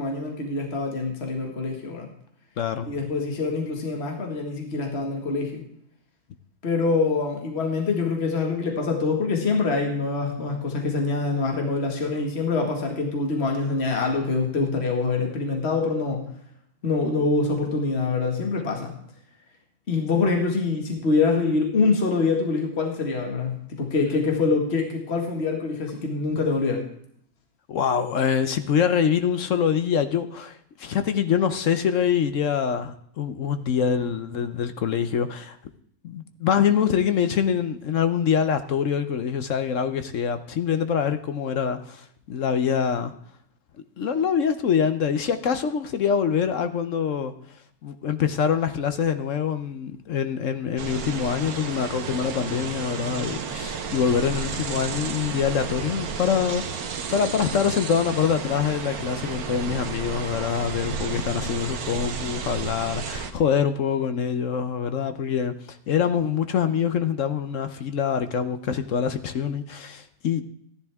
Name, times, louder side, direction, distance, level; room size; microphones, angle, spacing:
voice 1, 0.0-2.1 2.8-5.6 6.6-16.2 16.8-18.9 19.9-26.8, left 4 dB, 40° left, 2.0 m, -25 dB
voice 2, 2.6-2.9 27.7-35.6 36.0-43.1 44.0-47.3 47.8-56.8 57.1-70.4, left 7 dB, 60° left, 1.0 m, -25 dB
sound 1, 50.8-63.3, right 6 dB, 70° right, 1.5 m, -32 dB
14.5 x 10.5 x 3.5 m
omnidirectional pair, 1.7 m